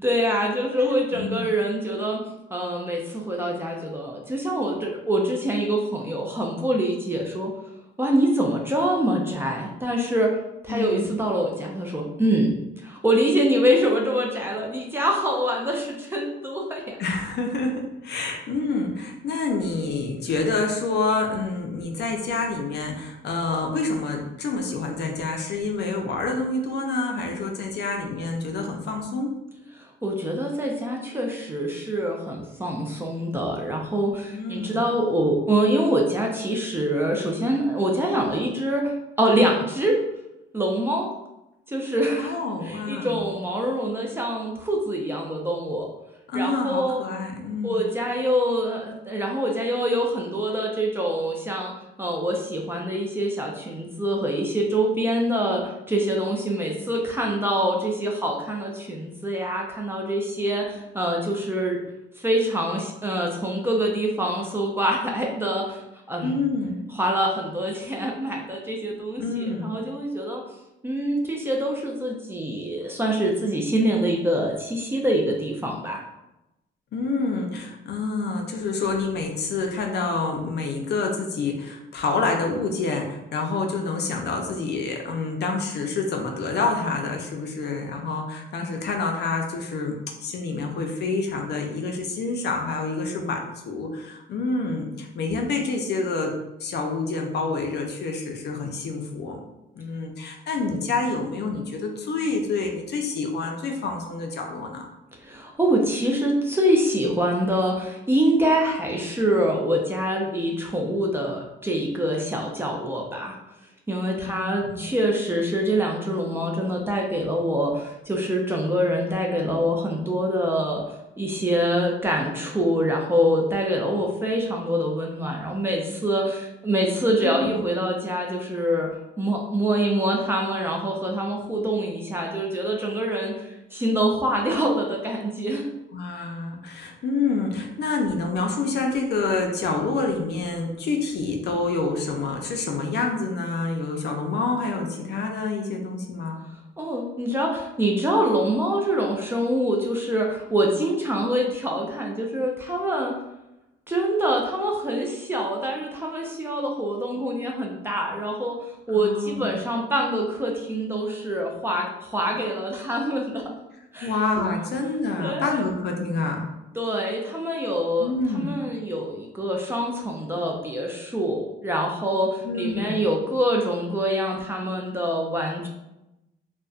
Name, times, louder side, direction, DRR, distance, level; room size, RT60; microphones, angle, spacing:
voice 1, 0.0-2.2 2.5-7.5 8.0-10.4 10.6-12.5 12.8-17.0 29.8-40.0 40.5-41.1 41.7-42.3 42.6-45.9 46.3-47.0 47.6-61.8 62.2-65.8 66.1-66.4 66.9-70.4 70.8-76.0 105.2-113.4 113.9-120.8 121.2-135.7 146.8-153.1 153.9-158.6 158.9-163.5 163.9-164.1 165.2-165.6 166.8-175.7, equal, 10° right, 0 dB, 0.4 m, -25 dB
voice 2, 1.1-1.5 10.7-11.1 17.0-29.3 34.3-34.8 42.2-43.2 46.3-47.8 66.2-66.8 69.1-69.7 76.9-96.3 96.6-99.4 99.8-104.9 114.2-114.8 127.2-127.6 135.9-146.4 158.9-159.6 164.0-166.5 168.0-168.6 172.4-173.0, left 3 dB, 60° left, 2 dB, 0.5 m, -27 dB
2.5 x 2.1 x 2.3 m, 0.91 s
cardioid pair, 90°, 20 cm